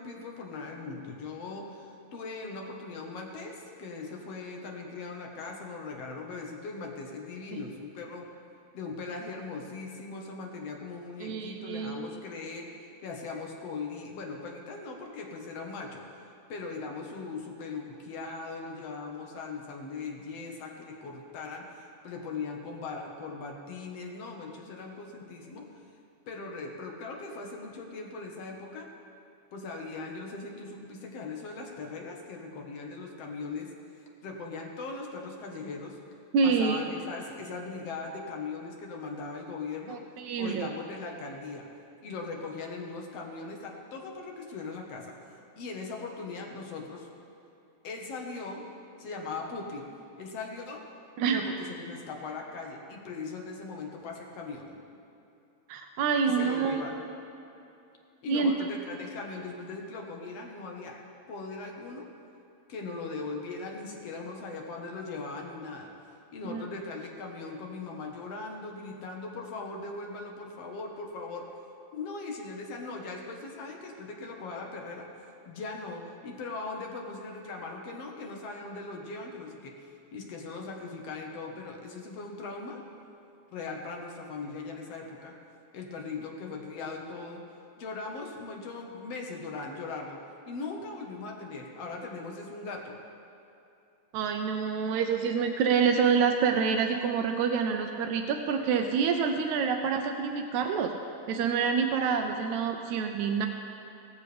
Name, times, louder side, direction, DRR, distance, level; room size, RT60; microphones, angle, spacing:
voice 1, 0.0-8.3 8.7-12.7 13.0-16.0 16.5-25.6 26.3-28.9 29.5-33.7 34.2-36.0 36.4-40.0 40.4-41.7 42.0-45.2 45.6-47.1 47.8-48.6 49.0-49.9 50.2-50.8 51.3-54.8 56.2-57.0 58.2-61.0 61.3-62.1 62.7-65.9 66.3-71.5 71.9-75.1 75.5-79.9 80.1-82.8 83.5-85.3 85.7-87.4 87.8-93.0, left 3 dB, 60° left, 0 dB, 2.3 m, -39 dB
voice 2, 11.2-12.1 36.3-36.8 39.9-40.7 51.2-51.4 55.7-56.8 58.3-58.6 66.5-66.6 94.1-100.9 101.3-103.5, right 6 dB, 85° right, 5 dB, 2.0 m, -27 dB
16.5 x 14.5 x 3.4 m, 2.7 s
omnidirectional pair, 3.3 m